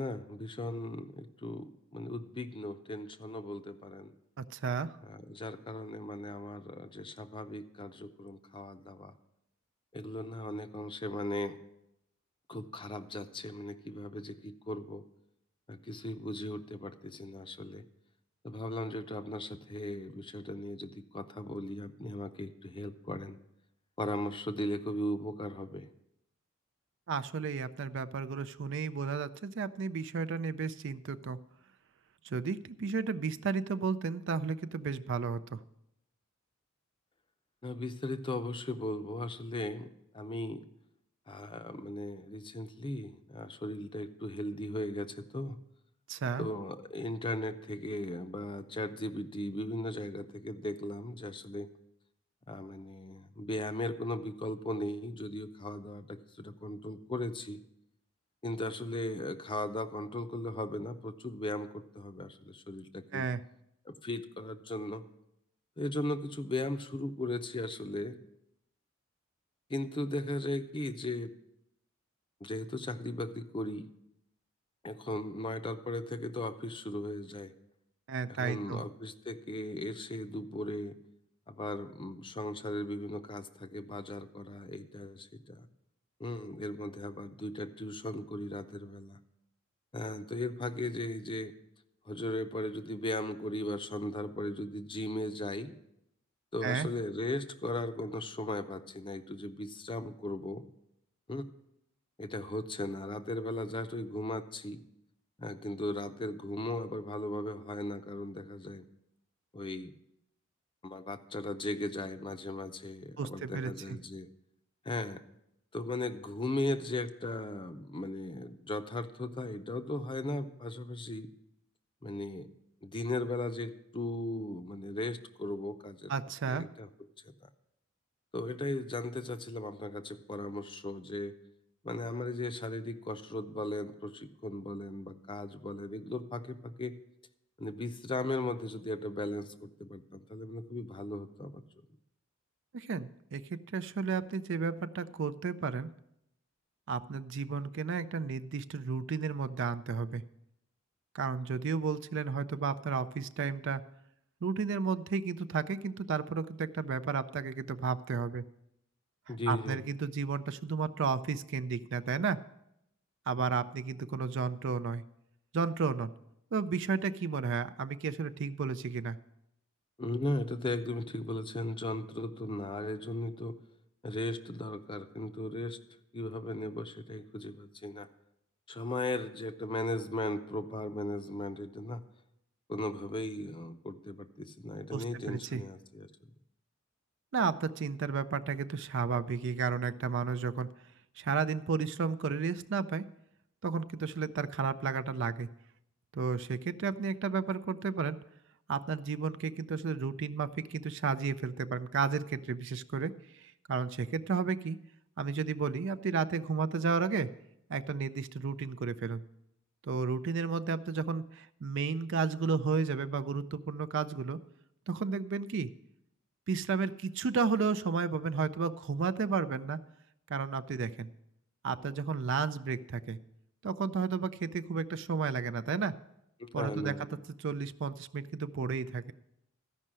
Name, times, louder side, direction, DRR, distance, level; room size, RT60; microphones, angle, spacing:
voice 1, 0.0-4.1 5.0-9.1 9.9-11.6 12.5-15.0 15.7-17.8 18.4-23.4 24.0-25.9 37.6-40.6 41.3-45.6 46.4-51.7 52.5-57.6 58.4-63.3 63.8-65.0 65.8-68.2 69.7-71.3 72.4-73.9 74.8-77.5 78.3-81.0 81.5-85.7 86.2-89.2 89.9-91.5 92.1-95.7 96.5-100.6 101.3-101.4 102.2-104.8 105.4-108.8 109.5-109.9 110.8-114.3 114.8-115.2 115.7-121.3 122.0-122.5 122.8-126.1 126.5-126.9 127.2-127.5 128.3-131.3 131.8-136.9 137.6-141.6 159.3-159.8 170.0-173.5 174.0-175.8 176.1-178.1 178.7-182.0 182.7-186.1 226.4-227.1, left 1 dB, 25° left, 10 dB, 0.6 m, -37 dB
voice 2, 4.4-5.0 27.1-31.4 32.2-35.6 46.1-46.5 63.1-63.4 78.1-78.8 96.6-96.9 113.2-114.0 126.1-126.7 142.7-145.9 146.9-150.2 151.1-153.8 154.4-158.4 159.5-162.4 163.3-165.0 165.5-166.1 166.5-169.2 184.9-185.6 187.3-190.7 191.2-193.0 193.6-195.5 196.1-198.2 198.7-204.8 205.2-207.3 207.7-209.2 209.8-214.4 214.9-215.7 216.5-219.8 220.3-221.1 221.6-223.2 223.6-225.9 226.5-226.9 227.4-229.1, right 5 dB, 60° right, 13 dB, 0.4 m, -33 dB
14.0 x 5.5 x 7.4 m, 0.80 s
head